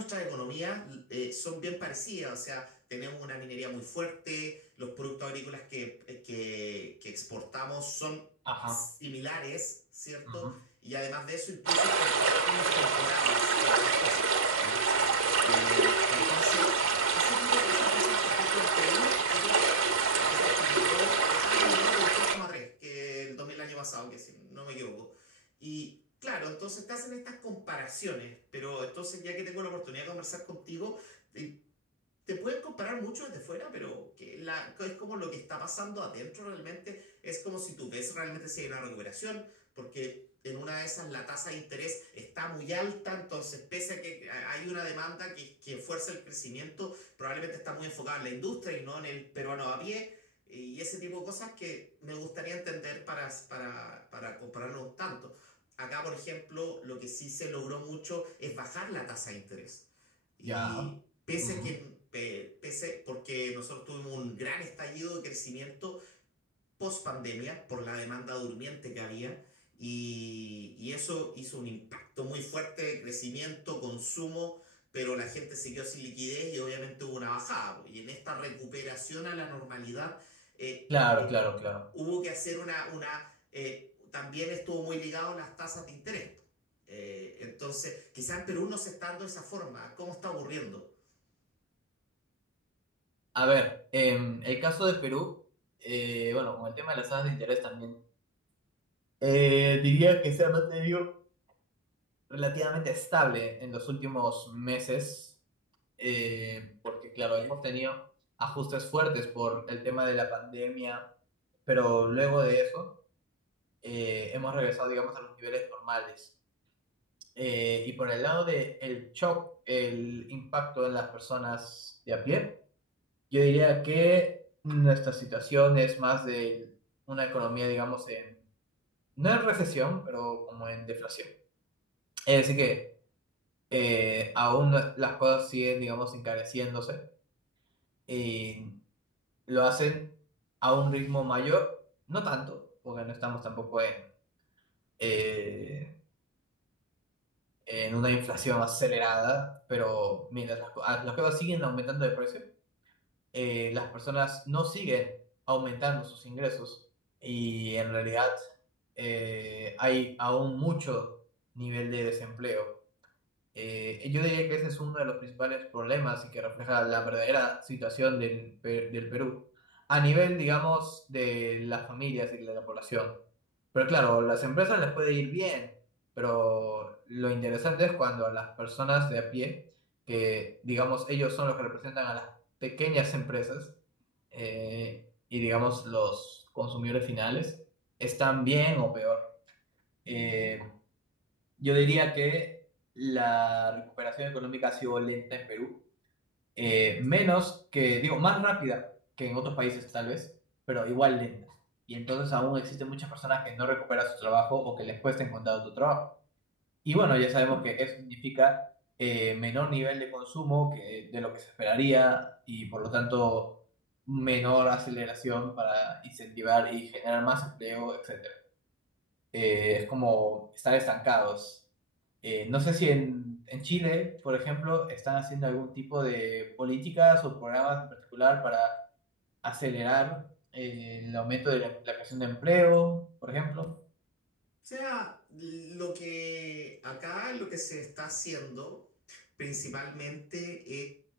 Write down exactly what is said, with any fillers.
nuestras economías eh, son bien parecidas, o sea, tenemos una minería muy fuerte, los productos agrícolas que, que, que exportamos son Ajá. similares, ¿cierto? Ajá. Y además de eso, incluso compartimos temporales. Eh, entonces, ese tipo de cosas, que el dos mil el año pasado, que si no me equivoco. Y claro, entonces te hacen estas comparaciones, pero entonces ya que tengo la oportunidad de conversar contigo, te, te pueden comparar mucho desde fuera, pero que la, es como lo que está pasando adentro realmente, es como si tú ves realmente si hay una recuperación, porque en una de esas la tasa de interés está muy alta, entonces pese a que hay una demanda que, que fuerza el crecimiento, probablemente está muy enfocada en la industria y no en el peruano a pie, y ese tipo de cosas que me gustaría entender para, para, para compararlo un tanto. Acá, por ejemplo, lo que sí se logró mucho es bajar la tasa de interés. Ya. Y pese uh-huh. que, pese, porque nosotros tuvimos un gran estallido de crecimiento post pandemia por la demanda durmiente que había, y, y eso hizo un impacto muy fuerte de crecimiento, consumo, pero la gente siguió sin liquidez y obviamente hubo una bajada. Y en esta recuperación a la normalidad, eh, claro, eh, claro, claro. hubo que hacer una... una eh, también estuvo muy ligado a las tasas de interés. Eh, entonces, quizás en Perú no se está dando de esa forma. ¿Cómo está ocurriendo? A ver, en el caso de Perú, eh, bueno, con el tema de las tasas de interés también, eh, diría que se ha mantenido relativamente estable en los últimos meses, eh, porque claro, hemos tenido ajustes fuertes por el tema de la pandemia, pero luego de eso, Eh, hemos regresado, digamos, a los niveles normales. Eh, y por el lado del shock, el impacto en las personas de a pie, yo diría que nuestra situación es más de una economía, digamos, en, no en recesión, pero como en deflación. Es decir que eh, aún no, las cosas siguen, digamos, encareciéndose y lo hacen a un ritmo mayor, no tanto, porque no estamos tampoco en, eh, en una inflación acelerada, pero mientras las, las cosas siguen aumentando de precio, eh, las personas no siguen aumentando sus ingresos y en realidad eh, hay aún mucho nivel de desempleo. Eh, yo diría que ese es uno de los principales problemas y que refleja la verdadera situación del, del Perú. A nivel, digamos, de las familias y de la población. Pero claro, las empresas les puede ir bien, pero lo interesante es cuando las personas de a pie, que digamos ellos son los que representan a las pequeñas empresas eh, y digamos los consumidores finales, están bien o peor. Eh, yo diría que la recuperación económica ha sido lenta en Perú, eh, menos que, digo, más rápida que en otros países tal vez, pero igual lenta. Y entonces aún existen muchas personas que no recuperan su trabajo o que les cuesta encontrar otro trabajo. Y bueno, ya sabemos que eso significa eh, menor nivel de consumo que de lo que se esperaría y por lo tanto menor aceleración para incentivar y generar más empleo, etcétera. Eh, es como estar estancados. Eh, no sé si en, en Chile, por ejemplo, están haciendo algún tipo de políticas o programas en particular para acelerar eh, el aumento de la, la creación de empleo, por ejemplo. O sea, lo que acá lo que se está haciendo principalmente es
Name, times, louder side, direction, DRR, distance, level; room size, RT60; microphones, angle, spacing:
voice 1, 0.0-8.2 8.7-14.3 14.6-16.8 17.1-19.7 20.2-25.9 26.2-31.5 32.3-40.2 40.4-59.8 60.4-60.9 61.3-66.2 66.8-69.4 69.8-71.9 72.2-80.9 81.1-81.3 81.9-86.3 86.9-90.8 234.6-238.8 239.1-240.8, left 1 dB, 55° left, -2 dB, 4.5 m, -40 dB
voice 2, 8.5-8.8 10.3-10.5 60.5-60.9 61.4-61.7 80.9-81.8 93.3-95.3 95.8-97.9 99.2-101.1 102.3-105.3 106.0-108.0 108.4-111.0 111.7-112.8 113.8-116.3 117.4-119.4 119.7-122.4 123.3-124.3 124.6-126.7 127.1-128.3 129.2-131.3 132.3-132.8 133.7-137.0 138.1-138.7 139.5-140.0 140.6-141.7 142.1-142.6 142.8-144.0 145.0-145.9 147.7-152.3 153.3-155.1 155.5-156.8 157.2-158.3 159.0-161.0 161.6-162.7 163.6-169.3 169.9-173.1 173.7-175.7 176.2-179.5 180.1-182.2 182.6-183.6 184.3-184.9 185.3-187.5 188.0-189.2 190.1-190.7 191.6-192.5 193.0-195.7 196.6-198.8 199.2-200.2 200.7-201.4 201.9-206.0 206.9-208.5 209.0-213.4 214.1-218.3 219.3-220.4 220.6-221.5 222.2-227.9 228.1-228.7 229.4-230.2 230.5-233.6, right 2 dB, 25° right, 1 dB, 2.0 m, -29 dB
sound 1, 11.7-22.3, right 4 dB, 85° right, 2.1 m, -26 dB
8.8 x 8.1 x 4.4 m, 0.39 s
head